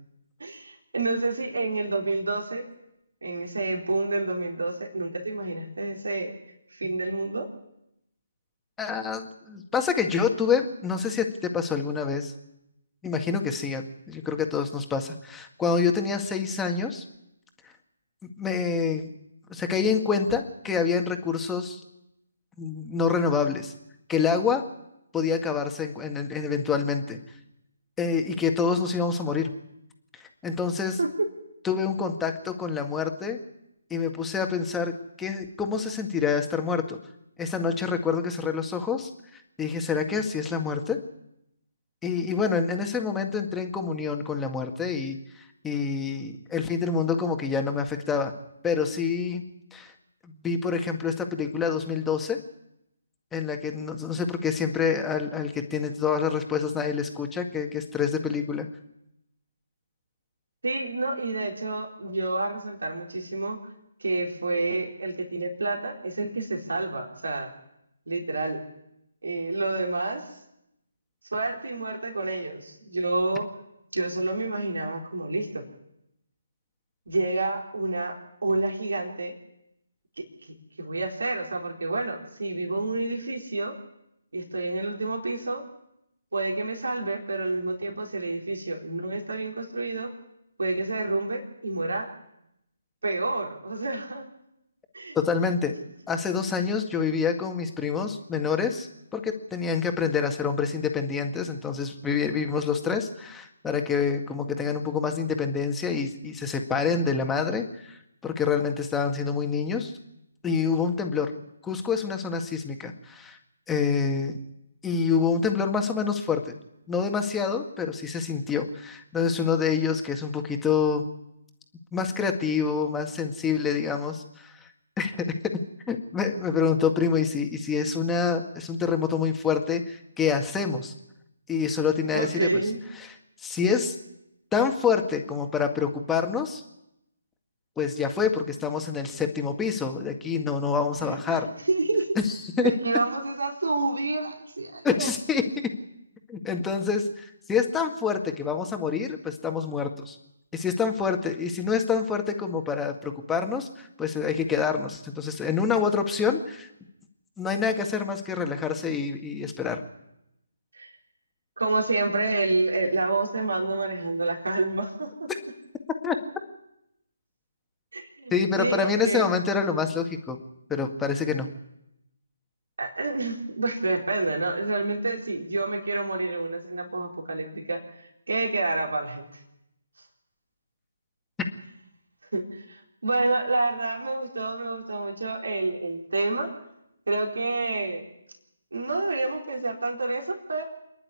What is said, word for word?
No sé si en el dos mil doce, en ese boom del dos mil doce, ¿nunca te imaginaste ese fin del mundo? Ah, pasa que yo tuve, no sé si a ti te pasó alguna vez, imagino que sí, a- yo creo que a todos nos pasa. Cuando yo tenía seis años, me, o sea, caí en cuenta que habían recursos no renovables, que el agua podía acabarse en- en- en- eventualmente, eh, y que todos nos íbamos a morir. Entonces tuve un contacto con la muerte y me puse a pensar qué, cómo se sentirá estar muerto. Esa noche recuerdo que cerré los ojos y dije, ¿será que así es la muerte? Y, y bueno, en, en ese momento entré en comunión con la muerte y, y el fin del mundo como que ya no me afectaba. Pero sí vi, por ejemplo, esta película dos mil doce en la que no, no sé por qué siempre al, al que tiene todas las respuestas nadie le escucha, que, que es tres de película. Sí, no, y de hecho yo voy a resaltar muchísimo que fue el que tiene plata, es el que se salva, o sea, literal. Eh, lo demás, suerte y muerte con ellos. Yo, yo solo me imaginaba como listo. Llega una ola gigante, ¿qué, qué, qué voy a hacer? O sea, porque bueno, si vivo en un edificio y estoy en el último piso, puede que me salve, pero al mismo tiempo si el edificio no está bien construido, puede que se derrumbe y muera peor. O sea, Totalmente. Hace dos años yo vivía con mis primos menores porque tenían que aprender a ser hombres independientes, entonces vivi- vivimos los tres para que como que tengan un poco más de independencia y, y se separen de la madre porque realmente estaban siendo muy niños y hubo un temblor. Cusco es una zona sísmica, eh, y hubo un temblor más o menos fuerte, no demasiado, pero sí se sintió. Entonces uno de ellos que es un poquito más creativo, más sensible, digamos, Me, me preguntó primo, ¿y si, y si es una, es un terremoto muy fuerte, qué hacemos? Y solo tiene que ok, decirle, pues, si es tan fuerte como para preocuparnos, pues ya fue, porque estamos en el séptimo piso, de aquí no, no vamos a bajar. de aquí vamos es a subir al cielo. Sí. Entonces, si es tan fuerte que vamos a morir, pues estamos muertos. Y si es tan fuerte, y si no es tan fuerte como para preocuparnos, pues hay que quedarnos. Entonces, en una u otra opción, no hay nada que hacer más que relajarse y, y esperar. Como siempre, el, el- la voz de mando manejando la calma. Sí, pero para mí en ese Listo. momento era lo más lógico, pero parece que no. Pues depende, ¿no? Realmente, si yo me quiero morir en una escena post-apocalíptica, ¿qué quedará para la gente? Bueno, la verdad me gustó, me gustó mucho el, el tema. Creo que no deberíamos pensar tanto en eso, pero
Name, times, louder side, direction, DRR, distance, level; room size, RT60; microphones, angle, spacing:
voice 1, 0.4-2.7 3.2-6.3 6.7-7.5 31.0-31.3 60.6-63.6 64.0-67.5 68.1-68.6 69.2-70.2 71.3-73.5 73.9-75.6 77.1-79.3 80.2-80.3 80.8-83.8 84.3-85.6 86.3-90.1 90.6-92.1 93.0-94.3 94.9-95.2 132.1-132.8 141.1-141.4 141.7-142.2 142.6-145.1 160.7-160.9 161.6-165.3 167.9-169.5 172.8-178.0 178.3-179.4 182.3-186.5 187.1-188.0 188.7-190.6, right 2 dB, 75° right, 1 dB, 4.0 m, -28 dB
voice 2, 8.8-12.3 13.0-17.0 18.4-19.1 19.5-21.8 22.6-23.7 24.1-24.6 25.1-27.2 28.0-29.5 30.4-31.0 31.6-33.4 33.9-37.0 37.4-41.0 42.0-45.2 45.6-48.3 48.6-49.4 49.7-49.9 50.2-52.4 53.3-58.7 95.1-95.8 96.1-109.9 110.4-111.3 111.6-113.4 113.7-114.4 114.8-116.5 116.9-121.1 121.9-124.5 125.0-125.6 125.9-130.9 131.5-132.6 133.0-133.1 133.4-134.0 134.5-136.6 137.8-141.5 142.2-142.7 144.8-145.4 146.3-150.2 150.5-156.7 157.4-159.8 166.0-166.2 168.3-170.4 170.7-171.5, left 6 dB, 10° left, 4 dB, 1.9 m, -27 dB
27.0 x 11.0 x 9.7 m, 0.82 s
figure-of-eight pair, 145°, 0 cm